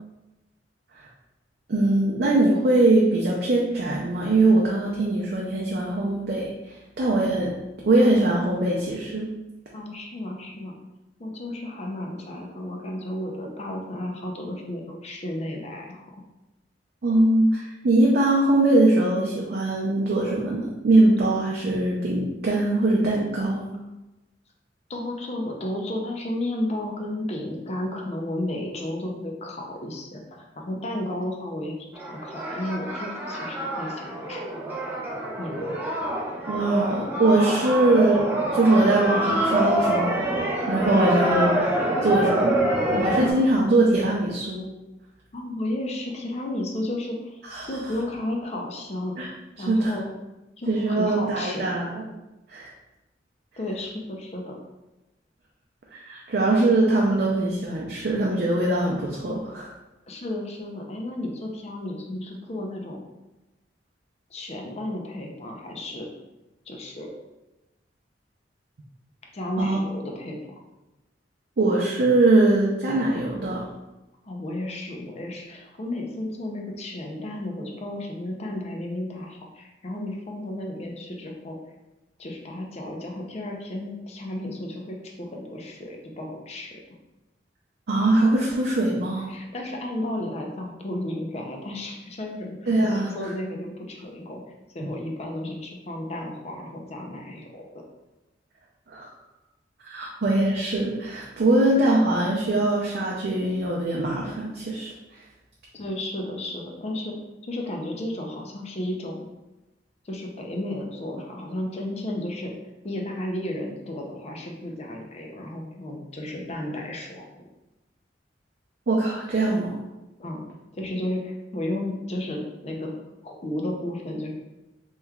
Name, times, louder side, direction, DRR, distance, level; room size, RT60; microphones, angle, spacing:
voice 1, 1.7-7.5 7.8-9.3 17.0-23.7 36.5-40.2 40.5-42.5 42.9-44.7 47.5-47.7 49.2-49.3 49.6-49.9 50.7-52.0 52.5-52.7 55.9-59.7 69.6-69.8 71.6-73.7 87.9-89.3 92.7-93.1 98.9-99.1 99.9-104.9 118.9-119.7, right 2 dB, 60° right, -3 dB, 0.5 m, -22 dB
voice 2, 9.7-10.8 11.2-16.2 24.9-31.7 32.0-34.9 35.4-35.7 45.3-47.4 47.7-49.2 49.6-50.1 50.6-51.7 53.6-54.6 60.1-63.0 64.3-66.1 66.7-67.1 69.3-70.6 74.2-81.6 82.2-86.8 89.3-92.6 92.9-94.4 94.7-97.6 105.7-107.2 107.4-109.2 110.0-112.5 112.8-117.3 120.2-120.5 120.7-123.0 123.2-124.3, left 1 dB, 35° left, 1 dB, 0.5 m, -33 dB
sound 1, 31.9-43.3, right 1 dB, 10° right, 0.7 m, -26 dB
3.4 x 3.0 x 2.2 m, 1.0 s
head